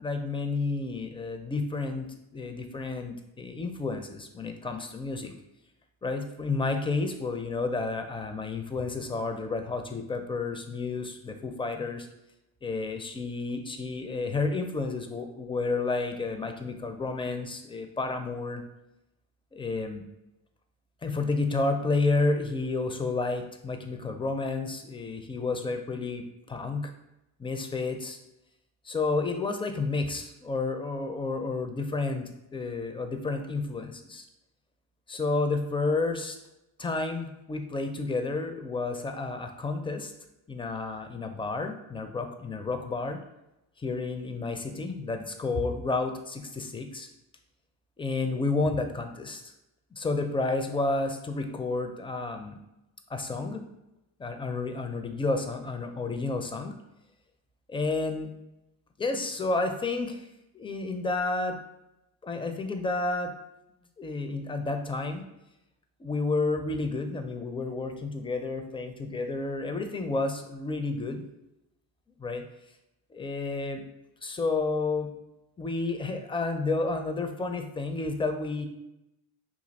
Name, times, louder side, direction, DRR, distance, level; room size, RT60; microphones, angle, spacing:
voice 1, 0.0-2.1 2.3-5.3 6.0-12.1 12.6-18.6 19.5-20.0 21.0-26.9 27.4-28.2 28.8-34.2 35.1-36.4 36.8-40.1 40.5-43.2 43.8-47.1 48.0-49.4 50.0-52.6 53.1-53.6 54.2-56.8 57.7-58.3 59.0-60.3 60.5-61.5 62.2-63.3 64.0-65.2 66.0-71.2 72.2-72.4 73.1-73.8 74.2-75.1 75.6-78.7, left 3 dB, 10° left, 6 dB, 0.4 m, -31 dB
2.8 x 2.5 x 4.0 m, 0.90 s
supercardioid pair, 65°, 46 cm